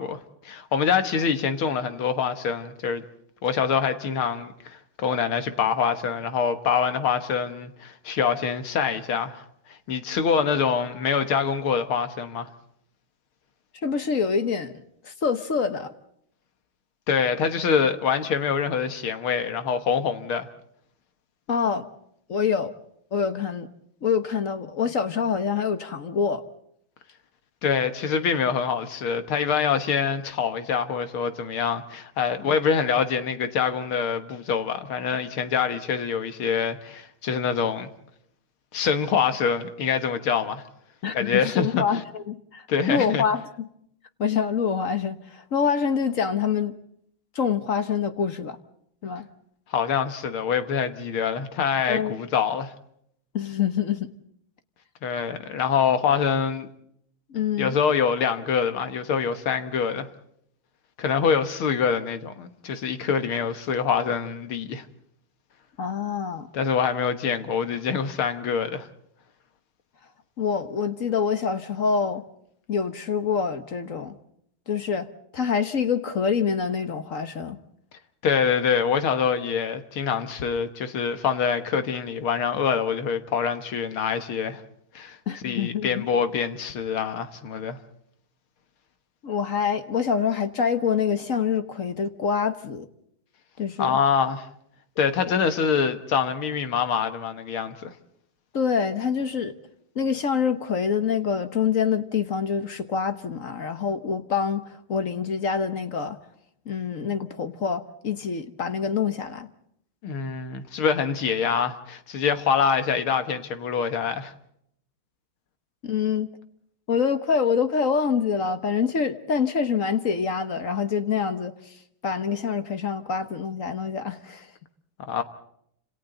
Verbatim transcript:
过。我们家其实以前种了很多花生，就是我小时候还经常跟我奶奶去拔花生，然后拔完的花生需要先晒一下。你吃过那种没有加工过的花生吗？是不是有一点涩涩的？对，它就是完全没有任何的咸味，然后红红的。哦，我有，我有看，我有看到过，我小时候好像还有尝过。对，其实并没有很好吃，它一般要先炒一下，或者说怎么样，哎，我也不是很了解那个加工的步骤吧，反正以前家里确实有一些，就是那种生花生，应该这么叫嘛，感觉 生花生、对。落花生，我想落花生，落花生就讲他们种花生的故事吧，是吧？好像是的，我也不太记得了，太古嗯早了。对，然后花生有时嗯，候有两个的嘛，有时候有三个的，可能会有四个的那种，就是一颗里面有四个花生粒，啊，但是我还没有见过，我只见过三个的。我我记得我小时候有吃过这种，就是它还是一个壳里面的那种花生。对对对，我小时候也经常吃，就是放在客厅里，晚上饿了我就会跑上去拿一些，自己边剥边吃啊什么的。我还我小时候还摘过那个向日葵的瓜子，就是啊，对，它真的是长得密密麻麻的嘛，那个样子。对，它就是那个向日葵的那个中间的地方就是瓜子嘛，然后我帮我邻居家的那个嗯那个婆婆一起把那个弄下来。嗯，是不是很解压？直接哗啦一下，一大片全部落下来。嗯，我都快我都快忘记了，反正确但确实蛮解压的，然后就那样子把那个向日葵上的瓜子弄下来弄下来。啊。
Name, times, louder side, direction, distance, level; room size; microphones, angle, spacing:
voice 1, 0.0-3.0 3.4-9.4 9.7-12.5 17.1-20.5 27.6-37.9 38.7-40.6 41.1-41.8 42.7-43.2 49.7-52.7 55.0-56.7 57.6-60.1 61.0-64.9 66.5-68.9 78.2-84.6 84.9-85.2 85.4-87.8 93.8-94.5 95.0-97.9 110.0-114.3 125.1-125.2, left 6 dB, 80° left, 2.3 m, -25 dB
voice 2, 13.8-14.7 15.0-15.9 21.5-21.8 22.3-22.7 23.1-23.7 24.0-26.4 32.4-32.6 41.0-43.7 44.2-46.7 47.3-48.6 49.0-49.3 51.9-52.2 53.3-54.1 57.3-57.8 65.8-66.5 70.4-72.2 72.7-74.1 74.7-75.1 75.3-77.6 85.3-86.0 89.2-92.9 93.6-94.0 98.5-99.5 99.9-106.2 106.7-109.5 115.8-116.3 116.9-124.5, left 6 dB, 45° left, 1.2 m, -26 dB
30.0 x 27.0 x 3.9 m
omnidirectional pair, 2.3 m